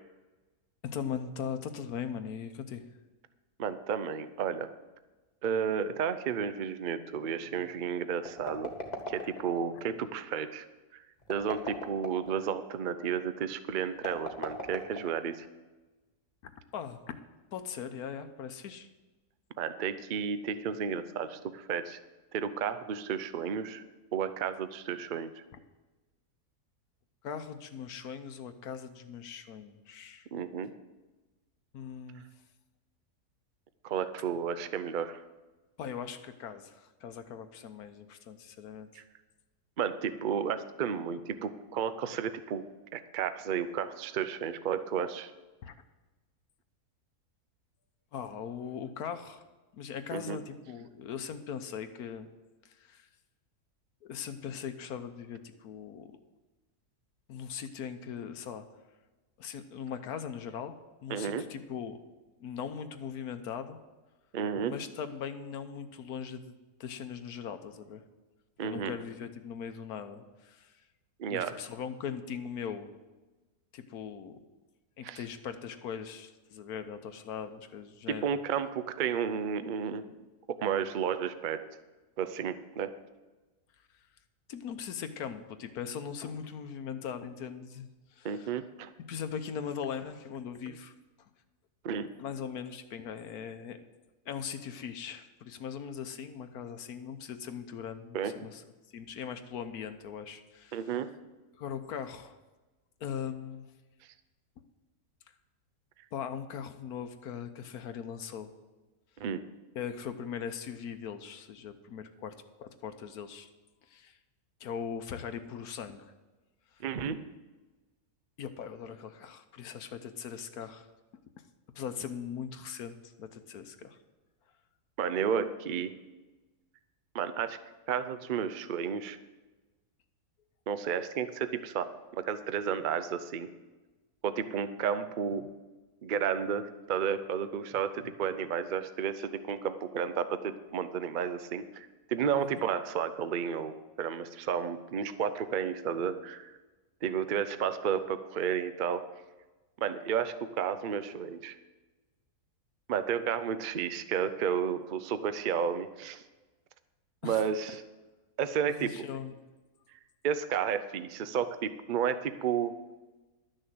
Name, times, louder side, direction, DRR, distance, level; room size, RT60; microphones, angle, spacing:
voice 1, 0.8-2.9 16.4-17.2 17.5-18.9 27.2-30.3 31.7-32.3 35.8-39.0 45.6-45.8 48.1-49.4 49.7-52.3 52.6-53.1 54.0-56.1 57.3-58.7 59.4-62.0 62.4-63.8 64.6-66.5 66.8-68.0 68.6-70.8 71.3-72.9 73.7-74.4 75.0-78.3 83.9-84.1 84.5-88.5 89.1-90.9 92.2-93.8 94.3-98.6 98.9-101.0 101.5-102.4 103.0-103.7 106.1-108.5 109.7-113.5 113.9-114.2 114.6-116.1 116.7-116.8 118.4-120.9 121.7-124.0 142.3-142.6 157.2-157.8 158.8-159.3, left 7 dB, 75° left, 9 dB, 1.3 m, -40 dB
voice 2, 3.6-4.7 5.4-8.7 9.1-10.6 11.3-15.5 19.6-22.0 22.3-23.8 24.1-25.3 30.3-30.7 33.8-35.2 38.9-39.0 39.8-42.6 42.9-45.3 50.1-50.4 61.1-61.4 64.3-64.8 68.6-68.9 71.2-71.5 75.0-75.2 78.1-80.1 80.5-81.7 82.2-82.9 88.2-88.9 90.7-90.8 91.8-92.1 98.1-98.3 100.7-101.1 109.2-109.4 116.8-117.2 125.0-125.9 127.1-127.6 127.9-129.2 130.7-133.5 134.2-135.5 136.0-146.5 147.0-149.0 149.8-151.6 152.9-156.2 157.2-157.8 158.4-159.1 160.2-162.8, right 7 dB, 55° right, 12 dB, 0.5 m, -32 dB
sound 1, 8.2-9.7 11.2-12.3 14.0-15.5, left 1 dB, 30° left, 1.4 m, -39 dB
12.5 x 6.6 x 7.7 m, 1.2 s
omnidirectional pair, 1.6 m